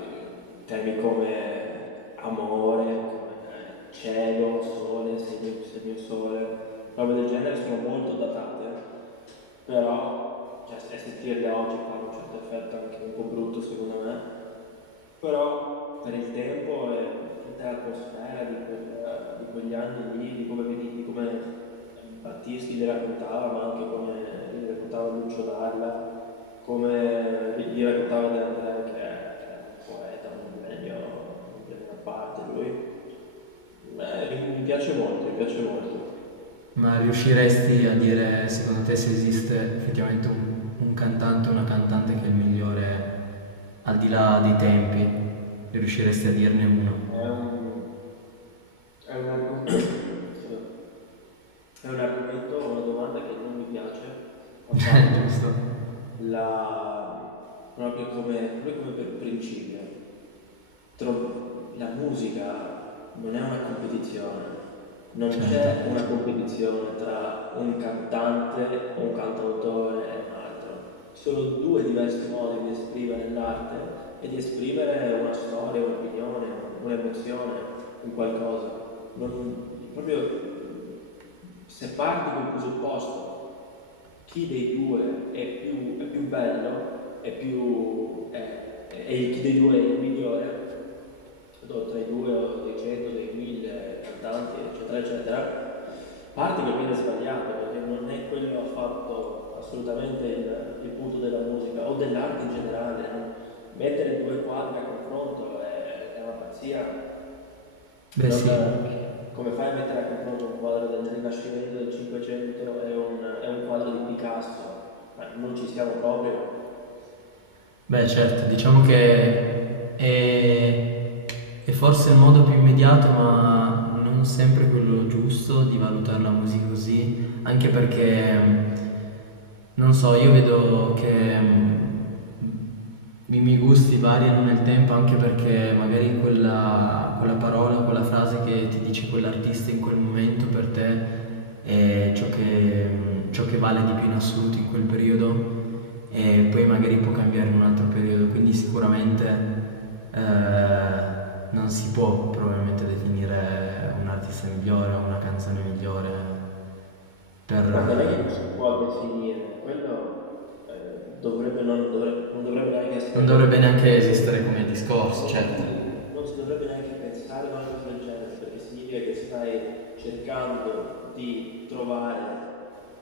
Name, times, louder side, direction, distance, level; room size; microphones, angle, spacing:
voice 1, 0.0-10.3 10.7-14.4 15.2-15.8 16.0-21.5 22.0-26.2 26.6-32.9 33.8-36.2 47.1-47.9 49.0-50.7 51.8-54.3 54.7-55.3 56.2-57.3 57.8-60.0 61.0-62.9 63.1-64.7 65.1-78.9 79.2-81.0 81.4-83.4 84.3-90.7 91.6-107.1 108.1-108.9 109.3-114.9 115.2-116.6 157.7-160.2 160.7-163.7 164.1-164.2 165.2-172.5, left 4 dB, 85° left, 1.4 m, -29 dB
voice 2, 36.8-40.5 40.8-43.1 43.8-45.2 45.7-47.0 54.7-55.6 65.4-65.7 108.2-108.6 117.9-119.5 120.0-120.8 121.3-121.4 121.7-128.8 129.8-132.1 132.4-132.6 133.3-141.2 141.6-145.5 146.1-149.5 150.1-151.1 151.5-156.4 157.5-158.2 163.1-165.7, right 1 dB, 40° right, 0.8 m, -20 dB
13.5 x 7.6 x 5.3 m
omnidirectional pair, 1.6 m